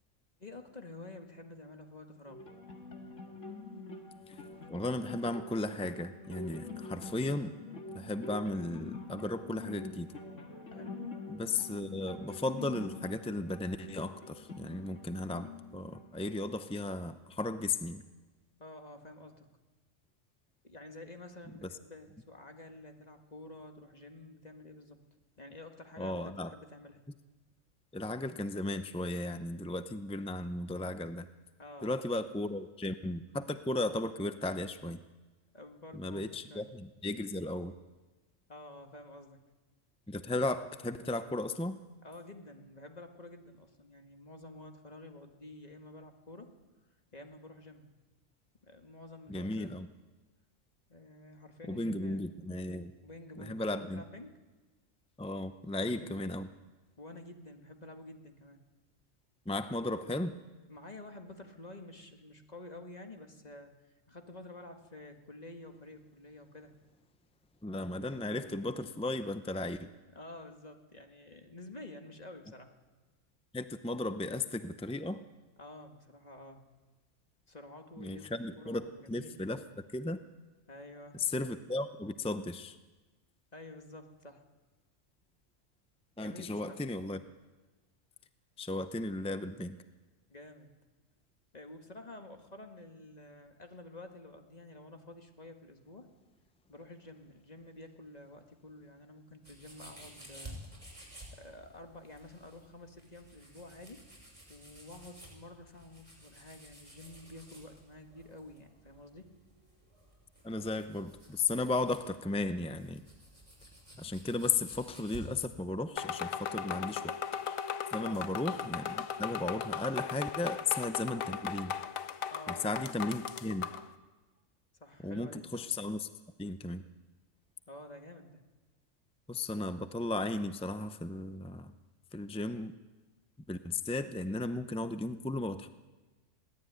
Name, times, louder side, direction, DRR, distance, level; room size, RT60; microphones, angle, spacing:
voice 1, 0.4-2.5 10.7-11.0 18.6-19.5 20.6-25.0 25.4-27.0 31.6-32.0 35.5-36.7 38.5-39.5 42.0-46.6 47.1-47.9 48.6-49.7 50.9-52.3 52.7-54.4 55.7-56.3 57.0-58.6 60.7-63.7 64.1-66.7 70.1-72.8 75.6-76.7 77.5-79.4 80.7-81.2 83.5-84.4 86.2-86.9 90.3-90.7 91.5-96.1 96.7-100.7 100.9-101.0 101.3-104.0 104.5-109.3 118.0-118.3 122.3-122.9 124.8-125.5 127.7-128.5, left 2 dB, 30° left, 5 dB, 1.9 m, -50 dB
tapehead dulcimer, 2.3-17.2, left 3 dB, 70° left, 2.2 m, -46 dB
voice 2, 4.7-7.6 7.9-10.1 11.3-18.0 26.0-26.5 27.9-31.3 31.8-35.0 35.9-37.7 40.1-41.8 49.3-49.9 51.7-52.9 53.4-54.0 55.2-56.5 59.5-60.3 67.6-69.9 73.5-75.2 78.0-80.2 81.2-82.8 86.2-87.2 88.6-89.8 110.4-113.0 114.0-117.1 117.9-121.8 122.6-123.7 125.0-126.1 126.4-126.8 129.3-131.7 132.1-132.7 133.5-135.7, left 2 dB, 10° left, 10 dB, 0.3 m, -35 dB
sound 1, 99.4-115.3, right 1 dB, 25° right, 6.4 m, -53 dB
sound 2, 116.0-123.9, left 8 dB, 85° left, 1.3 m, -37 dB
21.5 x 17.0 x 9.2 m, 1.2 s
omnidirectional pair, 1.4 m